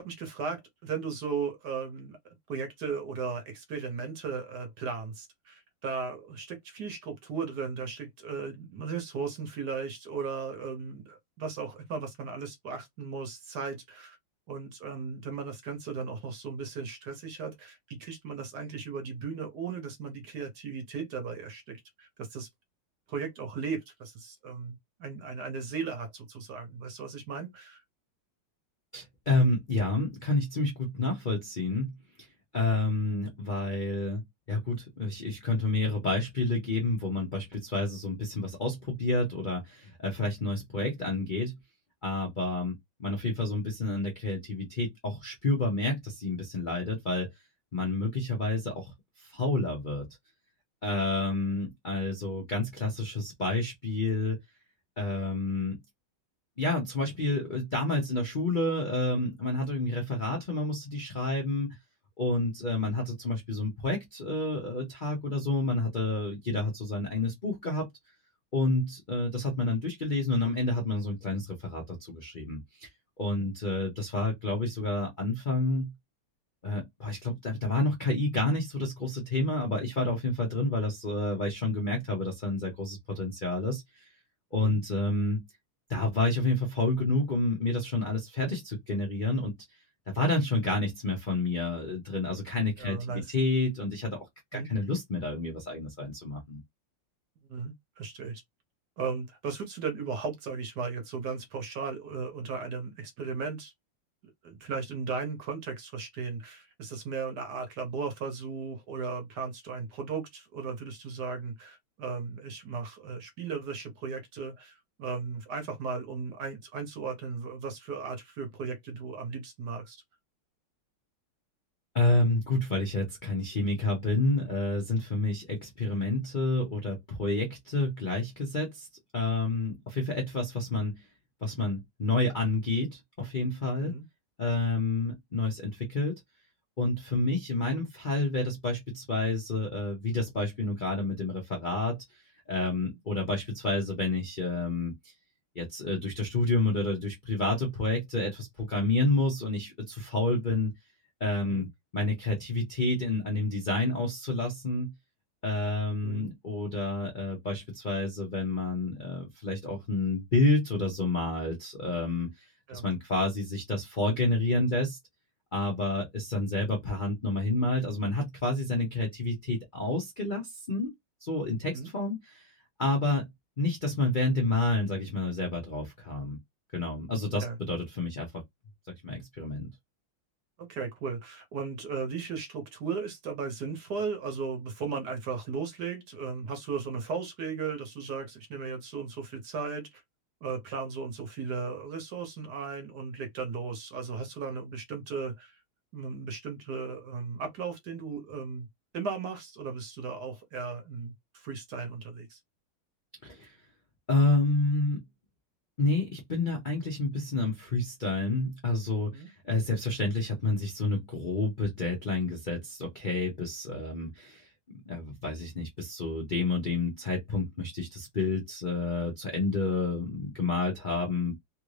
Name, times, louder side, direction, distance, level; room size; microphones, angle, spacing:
voice 1, 0.0-14.2 14.5-22.5 23.1-27.8 73.3-73.5 80.5-80.6 84.6-84.8 92.8-93.3 94.5-94.7 97.5-98.4 99.0-103.7 104.2-120.0 133.7-134.0 151.5-151.7 156.0-156.3 162.7-162.9 171.7-171.9 177.4-177.6 180.6-190.0 190.4-195.6 195.9-198.7 198.9-202.4 209.1-209.3, right 5 dB, 60° right, 1.2 m, -36 dB
voice 2, 28.9-32.0 32.5-41.5 42.0-42.7 43.0-47.3 47.7-48.9 49.3-50.1 50.8-54.4 55.0-55.8 56.6-61.8 62.2-67.9 68.5-72.9 73.2-75.9 76.6-83.8 84.5-85.5 85.9-89.5 90.1-94.2 94.5-96.6 121.9-128.9 129.1-131.0 131.4-133.9 134.4-136.2 136.8-142.0 142.5-144.9 145.5-150.7 151.2-151.7 151.9-154.9 155.4-162.3 162.7-165.0 165.5-170.9 171.2-172.4 172.8-173.3 173.6-176.4 176.7-178.3 179.0-179.7 203.2-203.5 204.1-205.0 205.8-214.5 214.9-221.4, left 2 dB, 85° left, 0.4 m, -29 dB
3.3 x 2.5 x 3.2 m
omnidirectional pair, 2.3 m